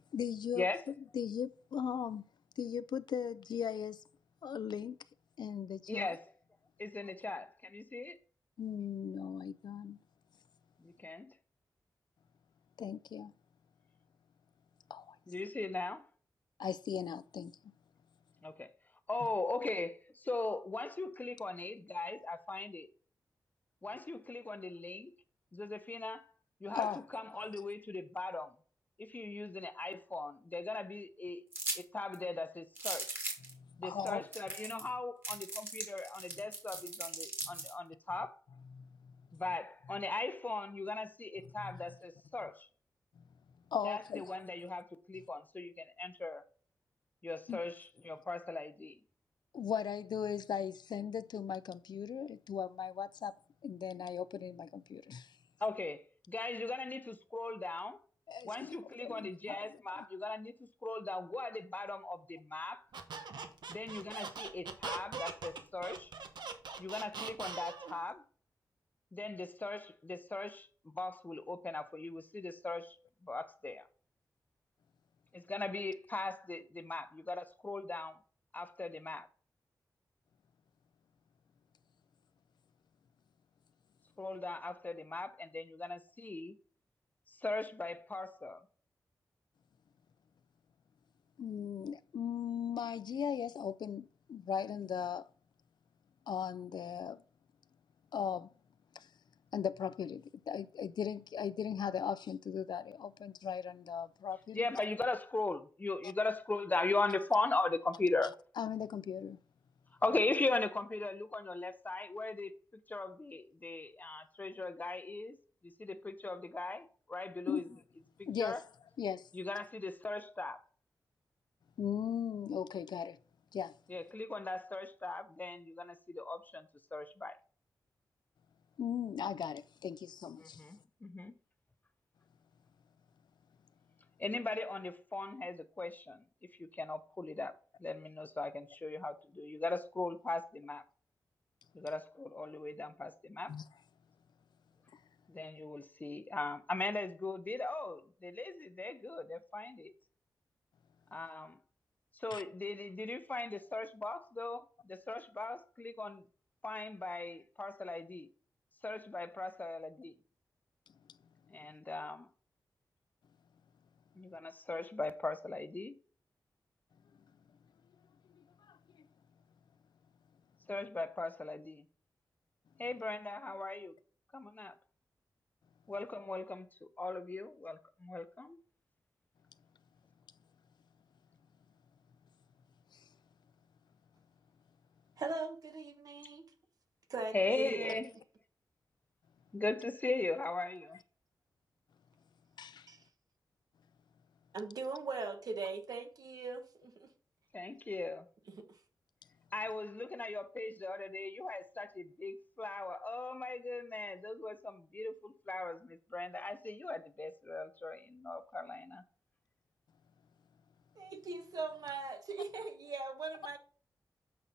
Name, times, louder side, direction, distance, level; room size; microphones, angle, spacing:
voice 1, 0.1-0.7 1.1-2.2 2.6-4.0 4.4-5.0 5.4-6.1 8.6-10.0 12.8-13.3 14.9-15.2 16.6-17.7 26.7-27.0 33.5-34.3 37.4-37.6 38.7-39.1 41.6-41.7 43.2-43.3 43.7-44.3 47.5-47.6 49.5-53.3 53.6-55.4 58.3-59.6 59.9-60.0 91.4-95.3 96.3-97.2 98.1-98.5 98.9-99.1 99.5-104.7 108.6-109.4 117.5-117.7 118.3-118.6 119.0-119.3 121.8-123.2 123.5-123.7 128.8-130.6 143.5-143.6 144.9-145.0 152.3-152.4 168.3-168.8 182.9-183.0 192.6-192.9, left 8 dB, 85° left, 0.4 m, -38 dB
voice 2, 5.9-6.3 6.8-8.2 10.8-11.3 15.3-16.1 18.4-18.7 19.1-22.9 23.8-25.1 25.5-26.3 26.6-26.9 27.1-28.5 29.0-31.4 31.7-33.2 33.8-38.4 39.3-42.7 43.8-46.4 47.2-49.0 55.6-58.0 58.4-62.8 63.7-66.1 66.8-68.2 69.1-73.0 73.2-73.9 75.3-78.2 78.5-79.3 84.2-86.6 87.3-88.6 104.5-108.3 110.0-112.5 112.9-115.4 115.6-117.7 118.2-118.6 119.3-120.6 123.9-127.4 130.4-131.3 134.2-136.2 136.6-137.5 137.8-140.8 141.7-143.5 145.3-149.9 151.1-151.6 152.1-156.2 156.6-158.3 158.8-160.1 161.5-162.3 164.2-166.0 170.7-171.8 172.8-173.9 174.3-174.7 175.9-178.6 186.2-186.3 187.3-188.1 189.5-191.0 197.5-198.3 199.5-209.0, left 3 dB, 25° left, 0.6 m, -39 dB
sound 1, 31.5-31.8 32.1-32.2 32.8-33.5 34.1-34.2 34.3-34.9 35.2-37.7, right 2 dB, 30° right, 2.1 m, -38 dB
Squeak, 62.9-68.0, right 5 dB, 85° right, 1.0 m, -42 dB
voice 3, 185.2-186.5 187.1-187.9 192.9-193.0 194.5-197.1 198.6-198.8 211.0-213.6, right 3 dB, 60° right, 1.1 m, -40 dB
7.6 x 5.5 x 4.0 m
wide cardioid pair, 180°, 7 cm